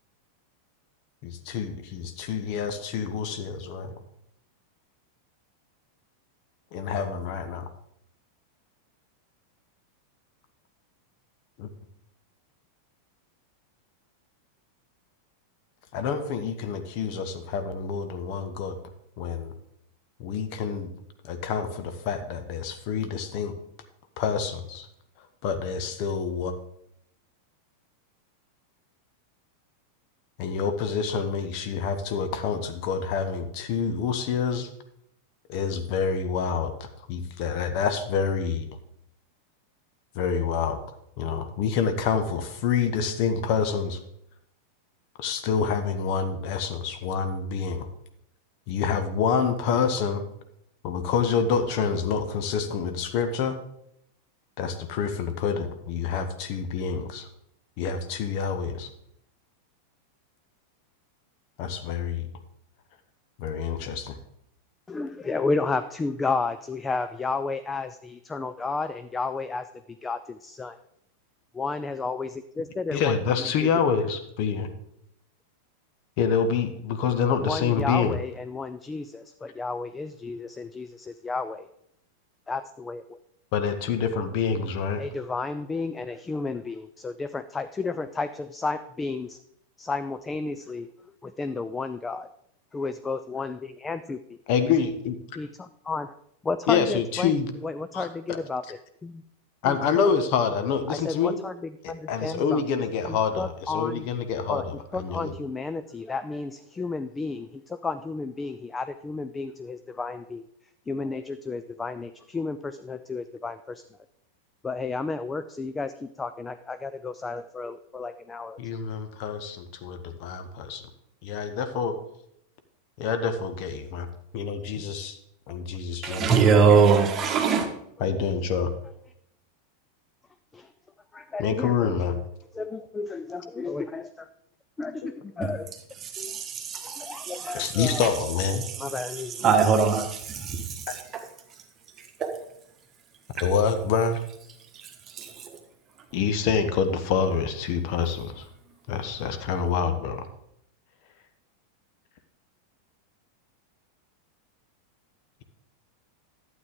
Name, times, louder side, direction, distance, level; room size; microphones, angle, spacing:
voice 1, 1.2-4.0 6.7-7.6 11.6-11.7 15.9-18.8 19.2-19.5 20.2-20.9 21.2-23.5 24.2-24.9 25.4-26.5 30.4-34.7 35.5-38.7 40.1-40.8 41.2-44.0 45.2-47.9 48.7-50.2 50.8-53.6 54.6-57.3 57.8-58.9 61.6-62.3 63.4-64.2 72.9-74.7 76.2-78.2 83.5-85.0 94.5-95.2 96.7-97.5 97.9-98.4 99.6-101.4 101.8-105.3 118.6-120.9 121.2-121.9 123.0-124.1 124.3-125.2 125.5-126.3 128.0-128.7 131.4-132.2 137.5-138.6 140.9-141.0 143.4-144.2 146.1-148.5 148.9-150.3, left 6 dB, 45° left, 1.0 m, -27 dB
voice 2, 64.9-69.7 70.0-70.8 71.5-73.1 77.4-81.7 82.5-83.2 85.0-89.4 89.8-90.9 91.2-92.3 92.7-94.4 95.4-96.1 96.4-97.3 97.6-98.6 99.0-99.2 99.6-100.1 100.9-101.5 101.9-102.6 103.1-104.1 104.5-104.7 104.9-110.4 110.9-113.8 114.6-118.6 130.5-130.7 131.1-131.9 132.5-134.3 134.8-135.8 136.2-136.3 136.7-138.0 138.8-139.5, left 4 dB, 15° left, 0.4 m, -32 dB
voice 3, 126.0-127.7 136.1-137.5 139.0-140.8 142.2-142.3 145.2-145.3, right 5 dB, 25° right, 1.4 m, -22 dB
12.0 x 8.1 x 3.8 m
figure-of-eight pair, 90°, 0 cm